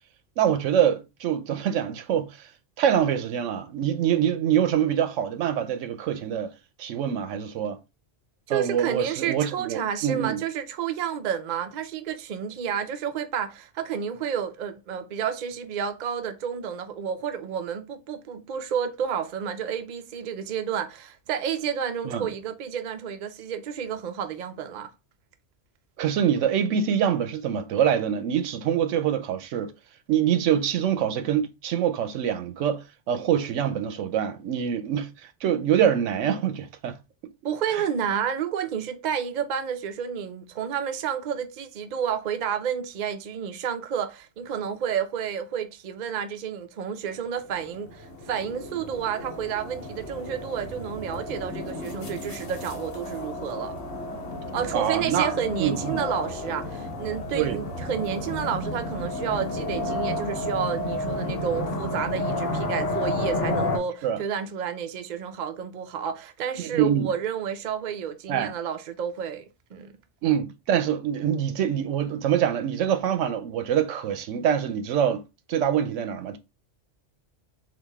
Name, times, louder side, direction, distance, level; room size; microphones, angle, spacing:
voice 1, 0.4-2.5 2.8-6.5 6.8-7.8 8.5-10.4 22.0-22.3 26.0-29.7 30.1-35.1 35.4-37.0 37.7-37.8 54.7-55.3 55.6-56.0 57.4-57.6 64.0-64.2 66.6-67.1 68.3-68.5 70.2-75.2 75.5-76.4, right 9 dB, 85° right, 1.0 m, -25 dB
voice 2, 8.5-24.9 37.4-53.8 54.5-69.9, right 8 dB, 55° right, 0.5 m, -30 dB
sound 1, 47.6-63.8, left 1 dB, 80° left, 1.5 m, -31 dB
4.0 x 2.6 x 3.4 m
omnidirectional pair, 1.2 m